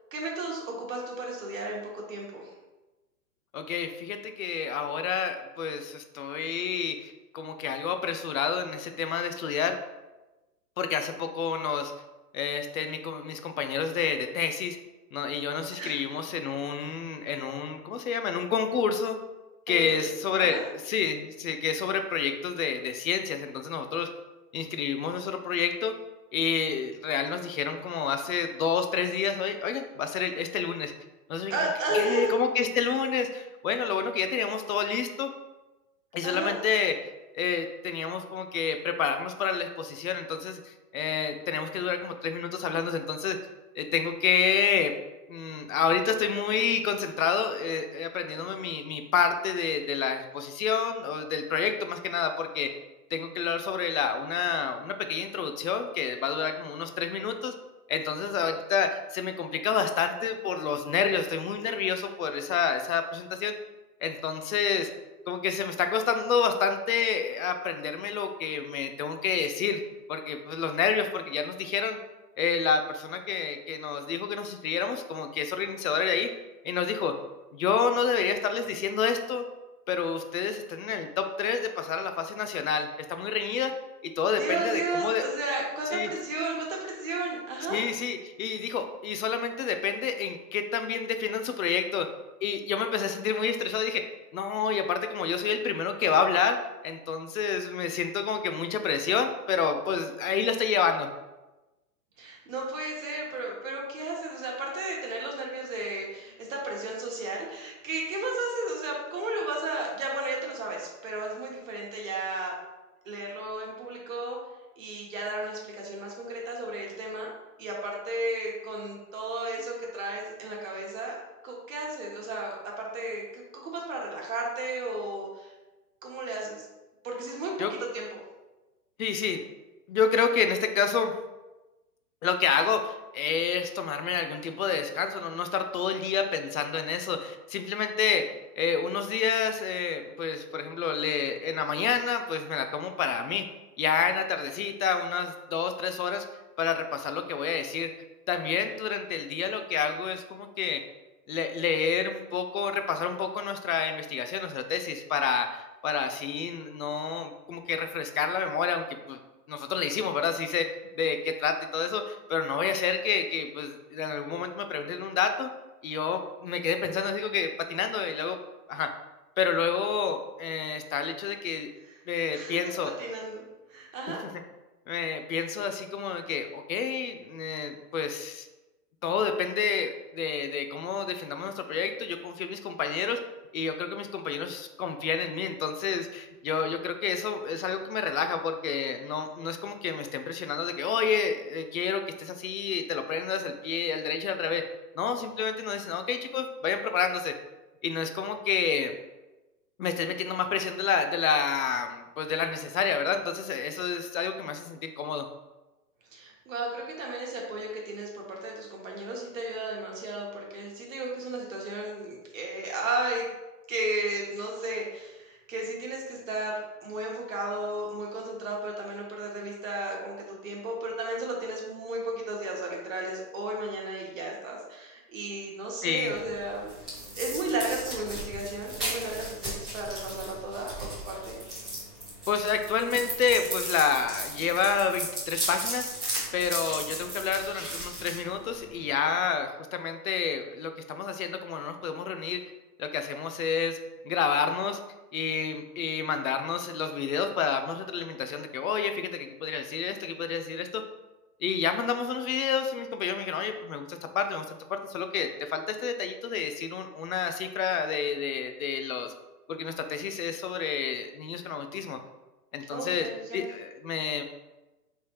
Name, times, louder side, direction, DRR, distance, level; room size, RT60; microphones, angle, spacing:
voice 1, 0.1-2.5 15.7-16.0 19.7-20.1 20.4-20.6 31.5-32.3 36.2-36.5 84.4-87.8 102.2-112.5 113.0-114.4 114.8-117.3 117.6-121.1 121.4-125.5 126.0-126.7 127.0-127.5 127.9-128.2 171.9-172.0 172.3-173.4 173.7-174.2 206.1-213.3 213.7-226.7 227.1-230.7 231.0-231.4 262.7-263.4, right 2 dB, 55° right, -1 dB, 1.2 m, -34 dB
voice 2, 3.5-9.8 10.8-11.9 12.3-14.8 15.1-19.2 19.7-24.1 24.5-25.9 26.3-30.9 31.3-31.5 31.9-35.3 36.1-43.4 43.8-44.9 45.3-52.7 53.1-57.5 57.9-63.6 64.0-64.9 65.3-69.8 70.1-72.0 72.4-76.3 76.6-77.1 77.5-79.4 79.9-83.8 84.0-85.2 85.9-86.1 87.7-92.1 92.4-96.6 96.8-101.1 127.6-127.7 129.0-129.4 129.9-131.1 132.2-138.3 138.6-143.5 143.8-146.3 146.6-147.9 148.3-150.8 151.3-159.2 159.5-160.7 161.0-165.5 165.8-168.4 168.7-168.9 169.4-171.7 172.1-172.9 174.9-178.5 179.0-183.2 183.5-194.6 195.0-197.3 197.8-198.9 199.8-205.3 225.8-226.1 232.3-235.9 236.3-242.4 242.8-243.8 244.0-244.8 245.1-250.8 251.4-254.4 254.7-259.1 259.5-262.0 262.5-264.2, left 7 dB, 60° left, 8 dB, 0.5 m, -29 dB
sound 1, 226.2-238.8, right 1 dB, ahead, 0.9 m, -36 dB
4.6 x 3.3 x 2.9 m, 1.1 s
hypercardioid pair, 165°, 48 cm